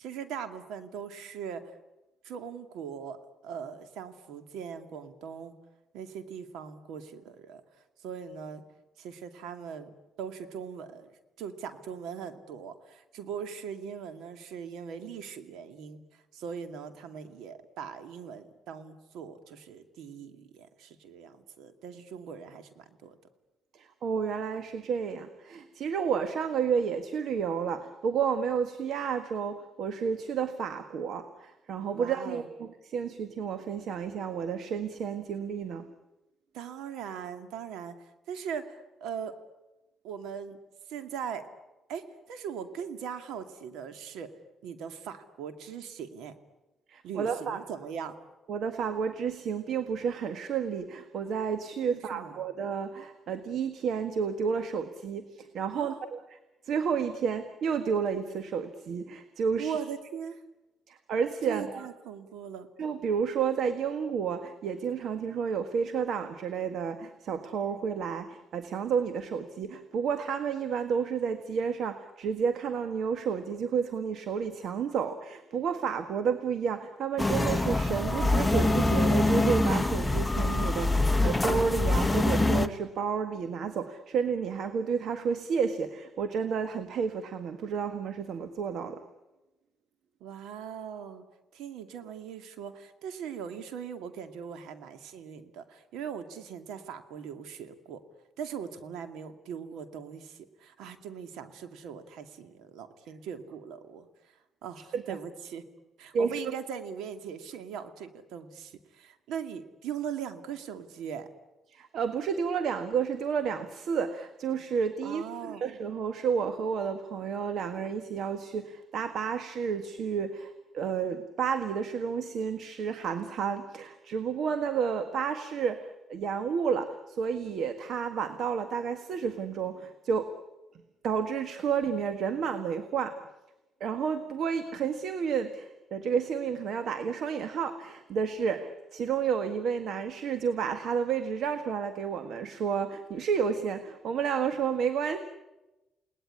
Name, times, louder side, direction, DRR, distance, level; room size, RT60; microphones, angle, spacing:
voice 1, 0.0-1.6 2.2-3.2 3.4-5.5 5.9-7.6 8.0-8.6 9.0-9.9 10.2-11.1 11.4-23.2 31.9-32.5 36.5-39.4 40.0-40.6 40.9-41.5 41.9-44.3 44.6-46.3 47.0-48.2 51.9-52.4 55.7-56.0 59.6-60.4 61.5-62.7 90.2-91.2 91.5-98.0 98.4-104.1 104.6-105.6 106.0-111.3 115.0-115.6, right 7 dB, 90° right, 8 dB, 2.4 m, -40 dB
voice 2, 23.7-35.9 46.9-47.6 48.5-56.4 56.6-59.8 60.9-61.9 62.8-89.0 104.9-105.2 106.1-106.4 111.7-130.3 131.0-133.2 133.8-145.2, right 6 dB, 70° right, 9 dB, 1.7 m, -31 dB
sound 1, 77.2-82.7, left 2 dB, 10° left, 1.4 m, -25 dB
29.5 x 19.0 x 9.8 m, 1.0 s
cardioid pair, 90°, 0 cm